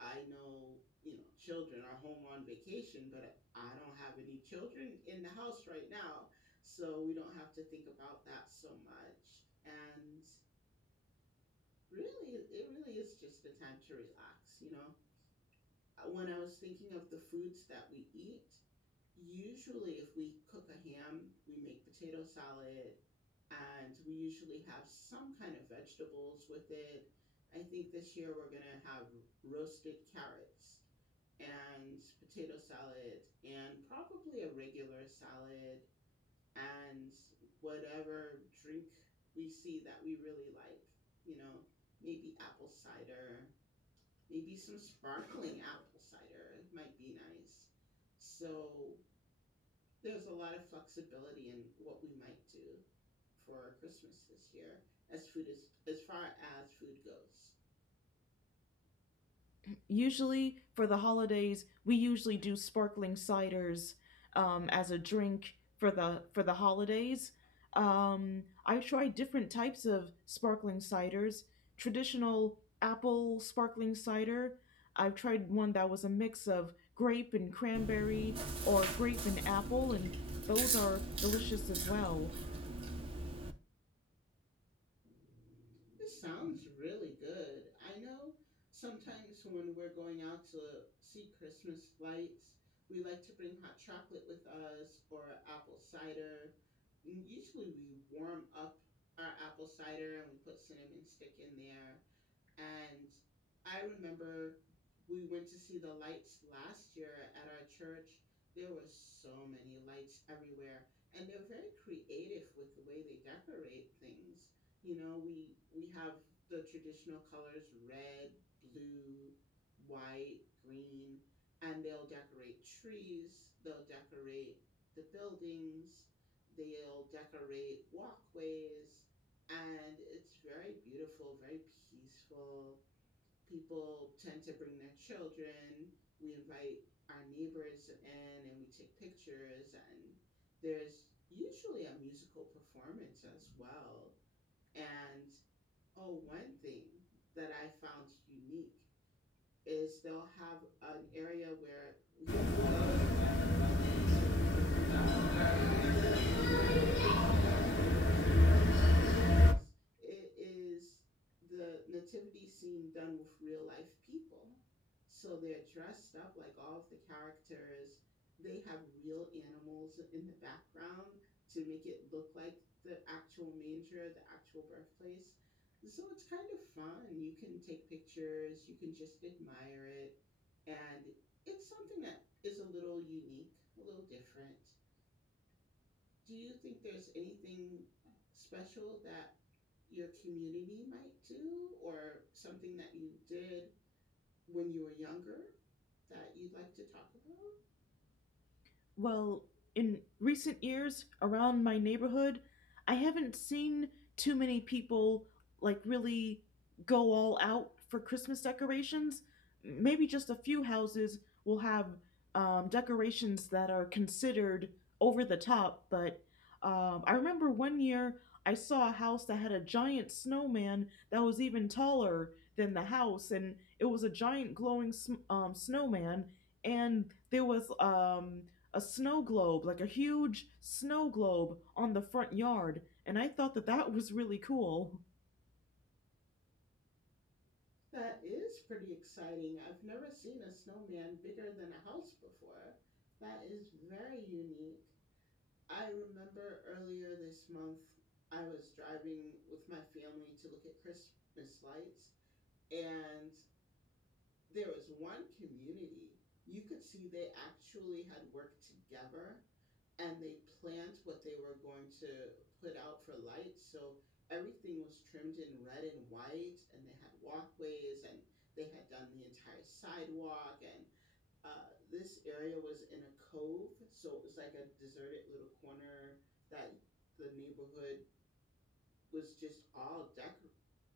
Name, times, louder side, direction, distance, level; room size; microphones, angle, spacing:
voice 1, 0.0-10.4 11.9-14.9 16.0-18.4 19.2-22.9 23.5-27.0 27.5-30.8 31.4-35.8 36.5-37.3 37.6-39.1 39.3-40.8 41.2-41.6 42.0-43.5 44.3-47.6 48.2-49.0 50.0-52.8 53.5-54.8 55.1-57.5 85.0-88.3 88.7-92.5 92.9-96.5 97.0-98.7 99.2-102.0 102.6-103.2 103.6-104.5 105.1-108.2 108.5-110.8 111.1-114.5 114.8-119.3 119.8-120.4 120.6-121.2 121.6-124.5 124.9-126.0 126.5-129.0 129.5-132.8 133.5-135.9 136.2-136.8 137.1-140.2 140.6-144.1 144.7-145.4 145.9-147.0 147.3-148.7 149.7-153.3 154.1-156.2 156.5-159.7 160.0-161.0 161.4-164.6 165.1-168.0 168.4-171.2 171.5-172.5 172.8-175.3 175.8-180.1 180.7-181.1 181.5-182.2 182.4-183.5 183.8-184.7 186.3-189.3 189.9-193.7 194.5-195.5 196.1-197.5 237.9-242.7 243.2-244.8 245.7-247.9 248.3-251.1 251.4-252.1 252.7-253.4 254.5-256.2 256.5-259.4 260.0-263.9 264.3-268.2 268.6-271.1 271.4-276.1 276.5-276.8 277.2-278.0 279.1-280.5, left 3 dB, 45° right, 4.2 m, -51 dB
voice 2, 59.7-63.9 64.3-65.5 65.8-67.3 67.7-71.4 71.8-72.5 72.8-74.5 75.0-76.7 77.0-78.3 78.6-80.1 80.5-82.3 199.0-199.4 199.8-202.4 202.9-203.9 204.2-205.2 205.6-206.4 206.9-209.2 209.6-211.2 211.5-212.0 212.3-214.7 215.0-216.2 216.6-218.1 218.5-220.9 221.1-222.3 222.6-226.2 226.6-227.1 227.3-228.4 228.7-232.8 233.1-234.9, left 4 dB, 45° left, 0.4 m, -35 dB
Chewing mastication, 77.7-83.5, right 3 dB, 30° right, 0.6 m, -40 dB
sound 1, 152.3-159.5, left 1 dB, 65° left, 0.9 m, -30 dB
11.0 x 5.0 x 2.2 m
head